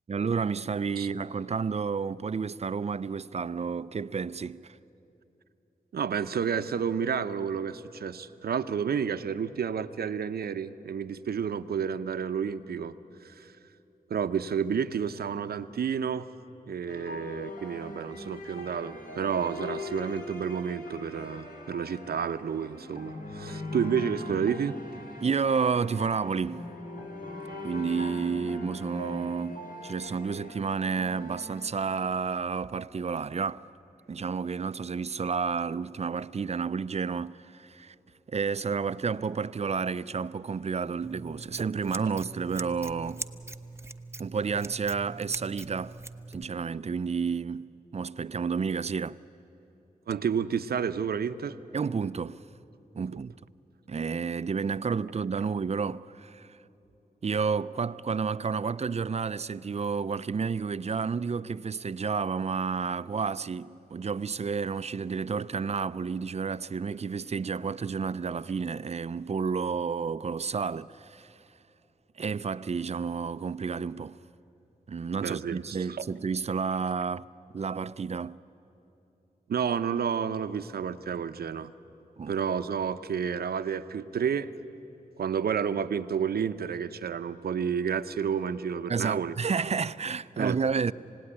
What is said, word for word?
E allora mi stavi raccontando un po' di questa Roma di quest'anno, che pensi? No, penso che è stato un miracolo quello che è successo. Tra l'altro domenica c'è l'ultima partita di Ranieri e mi è dispiaciuto non poter andare all'Olimpico, però ho visto che i biglietti costavano tantino e quindi vabbè non sono più andato, però sarà sicuramente un bel momento per, per la città, per lui, insomma. Tu invece che squadra tifi? Io tifo Napoli, quindi mo sono- ci restano due settimane abbastanza particolari, va? Diciamo che non so se hai visto la- l'ultima partita Napoli-Genoa, è stata una partita un po' particolare che ci ha un po' complicato le cose, sempre in mano nostre, però un po' di ansia è salita, sinceramente, quindi mo aspettiamo domenica sera. Quanti punti state sopra l'Inter? È un punto, un punto. Eh, dipende ancora tutto da noi, però io qua- quando mancavano quattro giornate sentivo qualche mio amico che già, non dico che festeggiava, ma quasi. Ho già visto che erano uscite delle torte a Napoli. Dicevo, ragazzi, per me chi festeggia a quattro giornate dalla fine è un pollo colossale. E infatti, diciamo, complicati un po'. Mm, Non so Beh, se, sì. se, se tu hai visto la, la partita. No, non l'ho non l'ho vista la partita col Genoa, però so che eravate a più tre quando poi la Roma ha vinto con l'Inter, che c'erano un po' di grazie Roma in giro per Esatto, Napoli. Eh, Praticamente.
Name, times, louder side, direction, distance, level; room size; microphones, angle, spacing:
voice 1, 0.1-4.8 25.2-26.7 27.6-33.7 34.1-37.9 38.3-43.2 44.2-46.0 46.3-49.2 51.7-52.4 52.9-53.4 53.9-56.6 57.2-71.3 72.2-74.2 74.9-77.2 77.5-78.4 82.2-82.3 88.9-90.9, right 5 dB, 45° right, 0.5 m, -31 dB
voice 2, 5.9-12.9 13.2-13.5 14.1-16.3 16.7-24.7 50.1-51.6 53.1-53.2 75.2-75.6 75.9-76.0 79.5-81.7 82.3-84.5 85.2-89.3 90.4-90.6, right 7 dB, 80° right, 0.8 m, -30 dB
sound 1, 16.9-32.4, left 1 dB, 65° left, 3.2 m, -41 dB
Scissors, 41.0-46.4, right 2 dB, 15° right, 0.9 m, -42 dB
27.5 x 17.0 x 10.0 m
cardioid pair, 60°, 16 cm